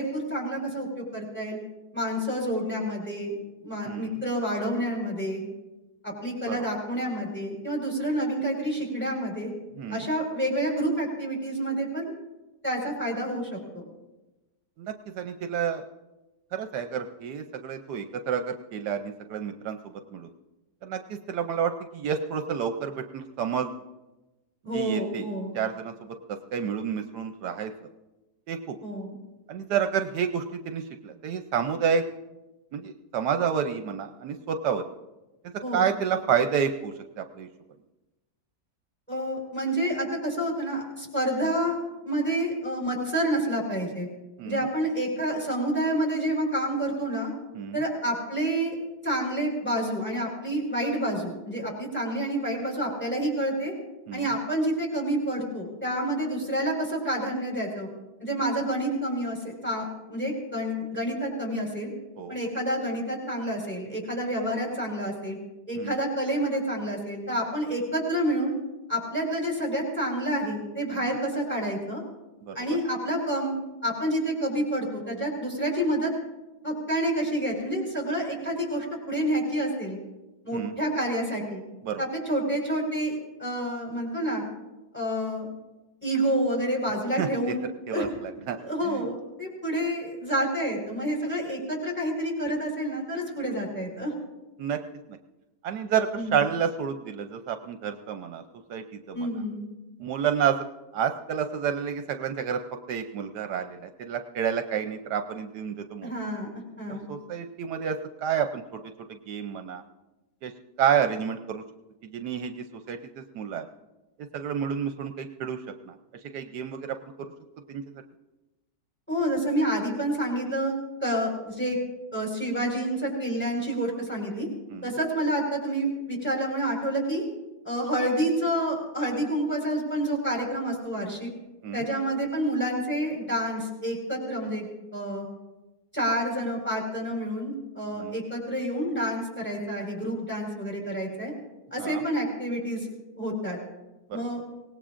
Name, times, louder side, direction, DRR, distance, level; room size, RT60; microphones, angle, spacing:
voice 1, 0.0-1.6 1.9-3.3 3.6-5.4 6.0-9.5 9.9-12.0 12.6-13.8 24.6-25.6 28.8-29.2 35.6-35.9 39.1-41.7 42.0-44.1 44.4-47.3 47.7-48.7 49.0-53.7 54.1-57.9 58.2-61.9 62.3-65.4 65.7-68.5 68.9-72.0 72.5-73.6 73.8-76.1 76.6-80.0 80.4-81.6 82.0-84.4 84.9-85.5 86.0-88.1 88.5-94.1 96.1-96.4 99.1-99.6 106.0-106.5 106.8-107.0 119.1-120.7 121.0-121.8 122.1-124.5 124.8-127.2 127.6-131.3 131.7-135.2 135.9-141.3 141.7-142.9 143.2-143.6 144.1-144.4, right 1 dB, 5° left, -2 dB, 4.7 m, -28 dB
voice 2, 3.8-4.2 6.5-6.6 9.8-10.1 14.8-15.8 16.5-19.8 20.1-20.3 20.8-23.7 24.7-25.3 25.5-26.1 26.5-27.7 28.5-28.8 29.5-32.0 32.7-34.8 35.7-37.5 44.4-44.6 47.5-47.8 54.1-54.3 62.2-62.4 65.8-66.0 70.9-71.0 72.4-72.5 80.5-80.7 81.8-82.0 87.2-87.3 87.9-88.6 88.8-89.0 94.6-94.8 95.6-98.4 98.7-99.3 100.0-100.6 100.9-102.6 102.9-106.1 107.1-108.8 109.3-109.8 110.4-110.5 110.8-111.6 112.0-113.0 113.3-113.6 114.3-115.6 115.9-116.0 116.3-117.3 117.7-117.8 124.7-124.9 131.6-131.9 137.9-138.1 141.8-142.0, right 7 dB, 75° right, 7 dB, 1.2 m, -29 dB
24.5 x 18.5 x 2.5 m, 1.1 s
omnidirectional pair, 1.8 m